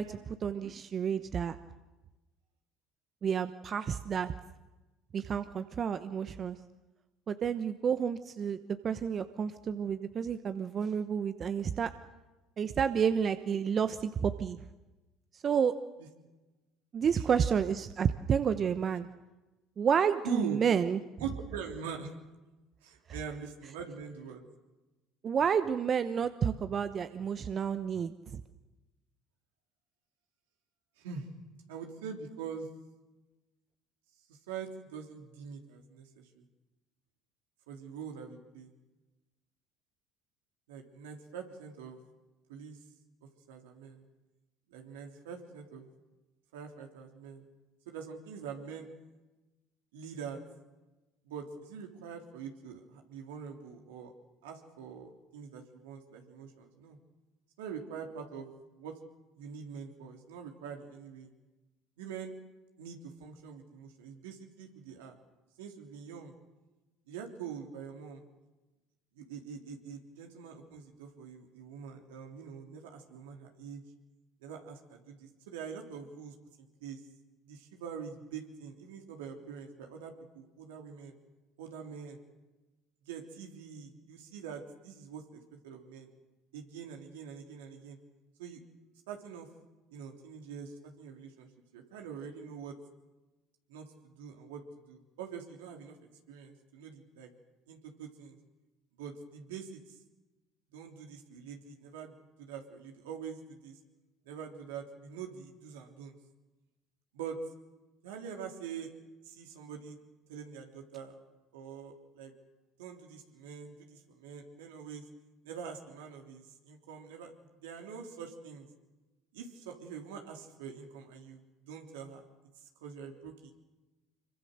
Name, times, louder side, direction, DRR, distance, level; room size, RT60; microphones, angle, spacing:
voice 1, 0.0-1.6 3.2-4.3 5.1-6.6 7.3-8.6 8.8-11.9 12.6-14.6 15.3-15.8 16.9-19.1 19.8-21.0 25.2-28.4, right 7 dB, 45° right, 11 dB, 1.0 m, -30 dB
voice 2, 20.2-20.6 21.2-22.2 22.8-24.4 31.0-31.3 31.7-32.7 34.3-36.5 37.7-38.7 40.7-42.0 42.5-42.8 43.5-44.0 44.7-45.9 46.5-47.5 47.9-48.9 49.9-50.4 51.3-54.1 54.4-57.0 57.6-58.5 58.8-59.0 59.4-61.3 62.0-62.3 62.8-65.2 65.6-66.4 67.1-68.2 69.2-73.8 74.4-77.0 77.5-81.1 81.6-82.2 83.1-86.1 86.5-88.0 88.4-88.6 89.1-89.5 89.9-92.8 93.7-96.0 96.3-97.3 97.7-98.4 99.0-100.0 100.7-103.8 104.3-106.2 107.1-107.4 108.0-108.9 109.2-110.0 110.3-111.2 111.5-112.3 112.8-115.1 115.4-117.3 117.6-118.7 119.3-122.2 122.6-123.5, right 6 dB, 80° right, 3 dB, 3.4 m, -44 dB
26.0 x 23.5 x 6.7 m, 1.1 s
hypercardioid pair, 70°, 0 cm